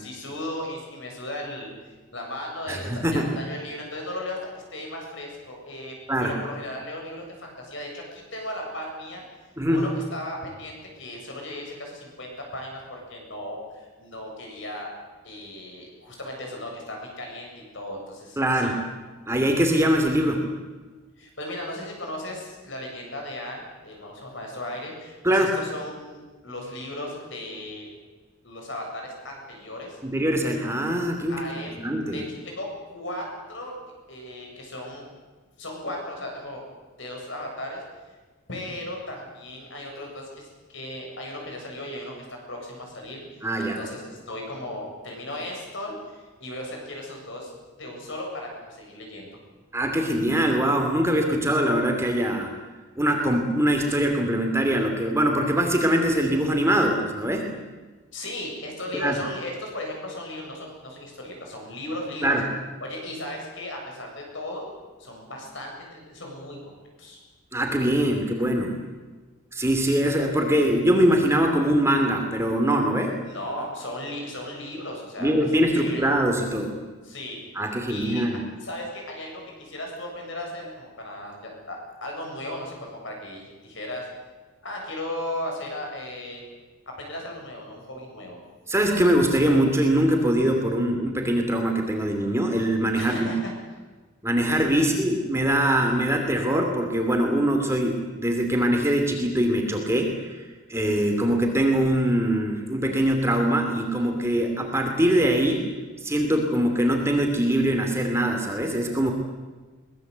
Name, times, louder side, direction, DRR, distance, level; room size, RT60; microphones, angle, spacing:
voice 1, 0.0-1.7 2.1-9.2 9.7-14.9 15.2-18.7 21.2-27.9 28.4-30.0 31.3-31.8 32.1-33.8 34.1-35.1 35.6-36.6 37.0-37.8 38.5-47.5 47.8-49.3 58.1-62.4 62.8-64.7 65.0-66.7 67.0-67.2 73.2-76.1 77.0-77.4 77.9-78.3 78.6-84.1 84.6-86.4 86.9-88.4 93.0-93.5 94.8-94.9, left 1 dB, 60° left, 1 dB, 7.4 m, -36 dB
voice 2, 2.7-3.3 6.1-6.3 9.6-9.8 18.4-18.8 19.3-20.4 25.2-25.5 30.0-31.4 31.8-32.2 43.4-43.8 49.7-52.5 53.0-57.5 59.0-59.2 62.2-62.4 67.5-68.7 69.5-73.2 75.2-76.7 77.5-78.4 88.7-93.3 94.2-100.3 100.7-105.7 106.0-109.1, right 1 dB, 15° right, 3 dB, 2.7 m, -23 dB
23.0 x 19.5 x 8.1 m, 1.3 s
head